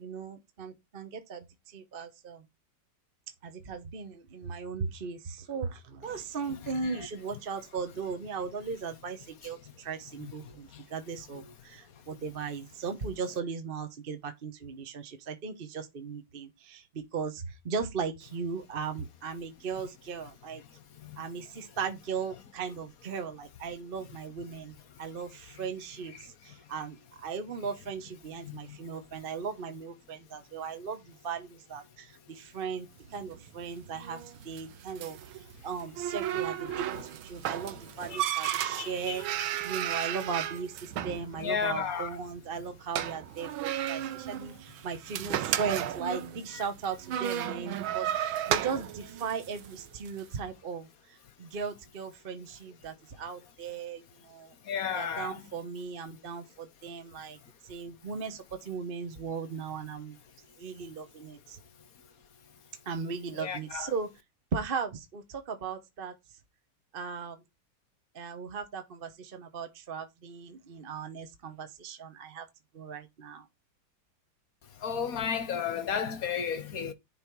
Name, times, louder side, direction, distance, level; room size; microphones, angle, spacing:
voice 1, 0.0-2.5 3.4-20.6 21.2-35.2 35.6-54.5 54.9-57.4 57.6-60.2 60.6-61.6 62.9-64.1 64.5-66.1 66.9-67.4 68.1-72.5 72.7-73.4, right 5 dB, 40° right, 0.9 m, -37 dB
voice 2, 10.4-10.8 11.3-11.4 21.0-21.2 28.4-28.8 38.1-39.2 41.4-42.1 54.6-55.4 63.4-63.9 74.8-76.9, left 7 dB, 55° left, 1.2 m, -33 dB
sound 1, 33.0-50.2, right 11 dB, 85° right, 1.6 m, -34 dB
10.5 x 4.0 x 4.6 m
omnidirectional pair, 2.1 m